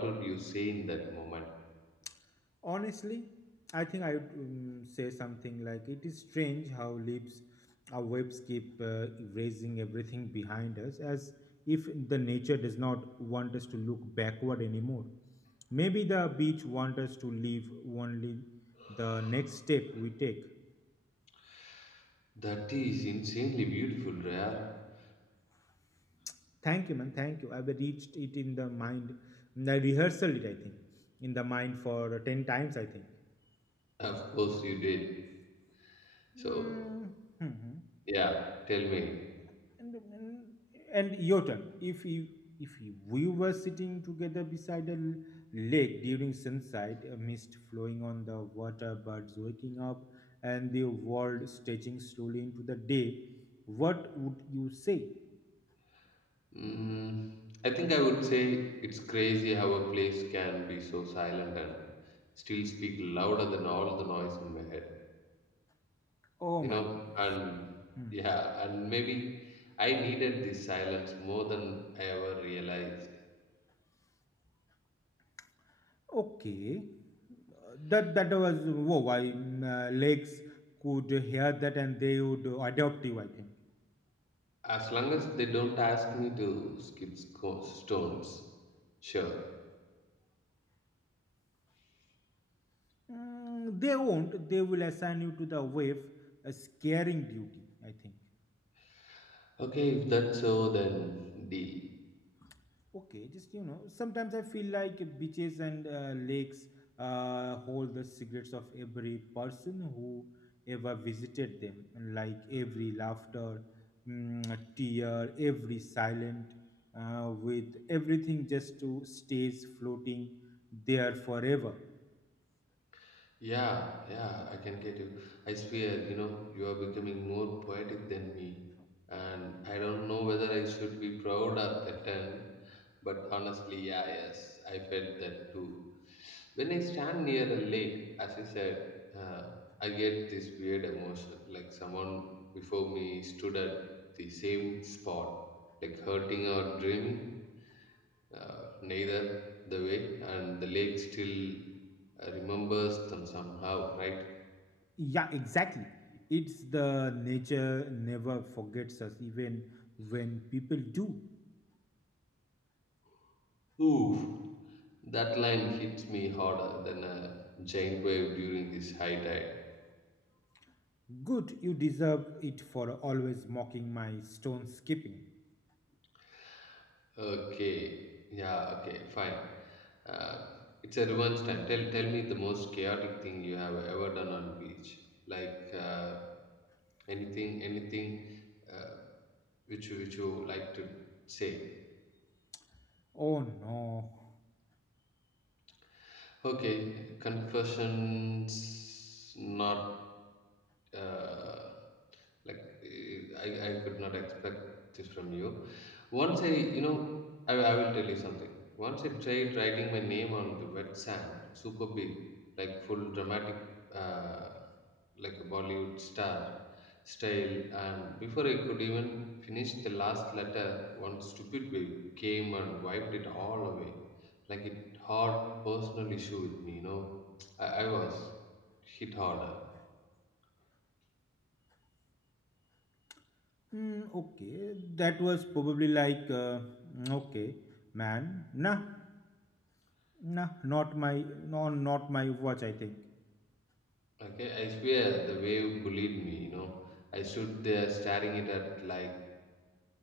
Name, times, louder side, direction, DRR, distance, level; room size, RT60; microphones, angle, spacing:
voice 1, 0.0-1.5 18.8-19.4 21.4-22.0 22.4-24.7 34.0-35.1 35.8-36.8 38.1-39.2 56.5-57.3 57.6-61.8 62.5-64.9 66.6-66.9 67.1-67.6 68.1-73.1 84.6-88.4 89.0-89.4 98.9-101.8 122.9-128.6 129.1-132.4 132.7-135.8 136.1-138.9 139.1-139.5 139.8-142.2 142.5-143.8 144.2-145.4 145.8-147.3 147.8-147.9 148.3-151.7 152.2-154.3 163.8-164.3 165.1-169.6 176.3-176.8 177.2-177.9 178.3-180.5 180.9-185.0 185.3-186.2 187.1-188.4 188.7-189.0 189.7-190.9 191.3-191.7 195.9-199.9 200.9-201.8 202.4-204.6 204.9-207.1 207.5-212.2 212.6-213.6 213.9-214.6 215.2-216.5 216.8-221.9 222.2-223.9 224.5-227.1 227.6-228.3 228.9-229.6 244.2-246.8 247.1-249.2, left 1 dB, 35° left, 1 dB, 3.8 m, -35 dB
voice 2, 2.6-3.3 3.7-7.4 7.9-11.3 11.7-15.0 15.7-18.4 18.9-20.4 26.6-29.2 29.6-30.8 31.2-33.1 36.3-37.8 39.8-40.5 40.7-42.3 42.6-45.2 45.5-47.5 47.7-50.0 50.4-53.2 53.7-55.1 66.4-66.9 68.0-68.1 76.1-76.9 77.3-80.6 80.8-83.5 93.1-96.0 96.4-98.1 102.9-106.5 107.0-110.3 110.7-113.6 114.1-116.4 116.9-120.3 120.7-121.8 155.0-155.9 156.3-159.6 160.0-161.2 171.1-175.2 193.1-194.1 233.7-237.6 237.9-238.9 240.2-243.0, left 1 dB, 15° left, 12 dB, 0.8 m, -35 dB
23.5 x 19.0 x 9.2 m, 1.3 s
head